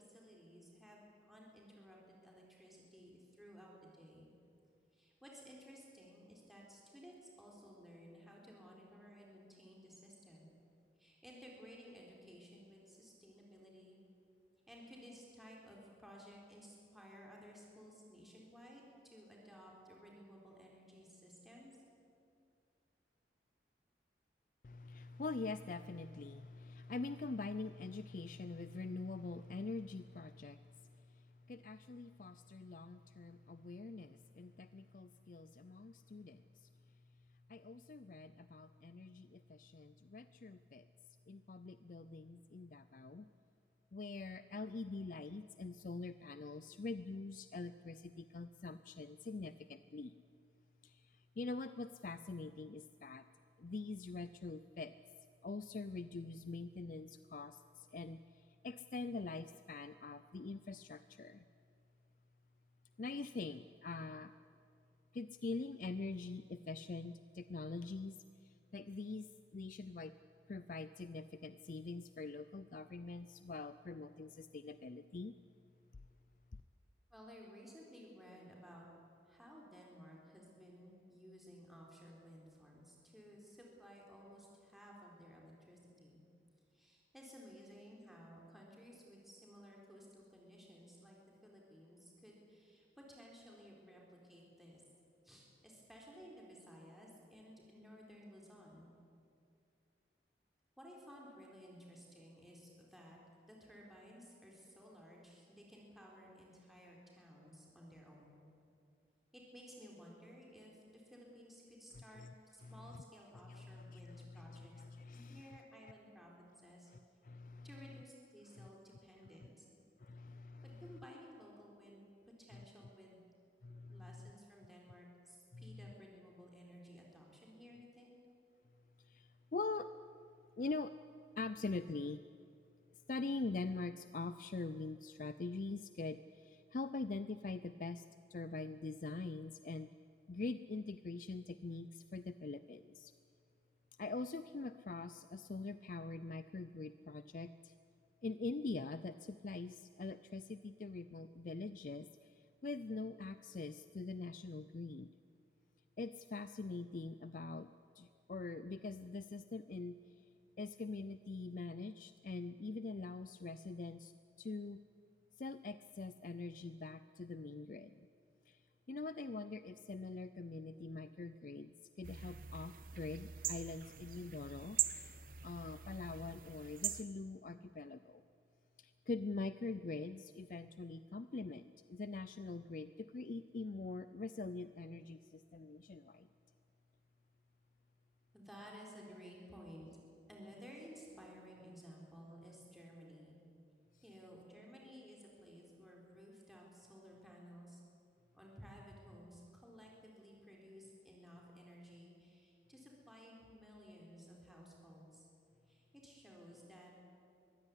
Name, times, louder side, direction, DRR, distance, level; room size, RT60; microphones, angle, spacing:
voice 1, 0.0-4.3 4.9-10.5 11.0-14.0 14.7-21.7 77.1-78.9 79.2-86.2 86.7-94.8 95.2-98.9 100.8-103.2 103.5-108.5 109.3-112.2 112.5-114.8 115.1-116.9 117.6-119.8 120.6-123.3 123.9-128.2 188.3-189.9 190.3-193.4 194.0-197.8 198.3-205.3 205.7-207.0, equal, ahead, -3 dB, 3.9 m, -57 dB
voice 2, 24.6-36.7 37.5-40.9 41.3-43.3 43.9-50.1 50.8-53.3 53.6-54.9 55.4-61.4 63.0-64.3 65.1-68.2 68.4-69.3 69.5-70.1 70.5-75.3 111.9-112.3 112.6-113.0 113.4-115.9 117.2-117.7 118.5-118.7 120.0-120.9 122.5-122.6 123.6-124.3 125.5-125.9 129.1-129.9 130.6-130.9 131.4-132.2 133.1-138.0 138.3-139.9 140.3-143.1 144.0-147.7 148.2-155.1 156.0-157.7 158.0-160.0 160.6-164.8 165.4-167.9 168.5-168.6 168.9-174.8 175.4-178.2 178.8-186.3, left 3 dB, 50° left, 13 dB, 0.4 m, -44 dB
sound 1, 172.0-177.0, right 10 dB, 50° right, 1.0 m, -42 dB
22.5 x 15.5 x 9.9 m, 2.4 s
head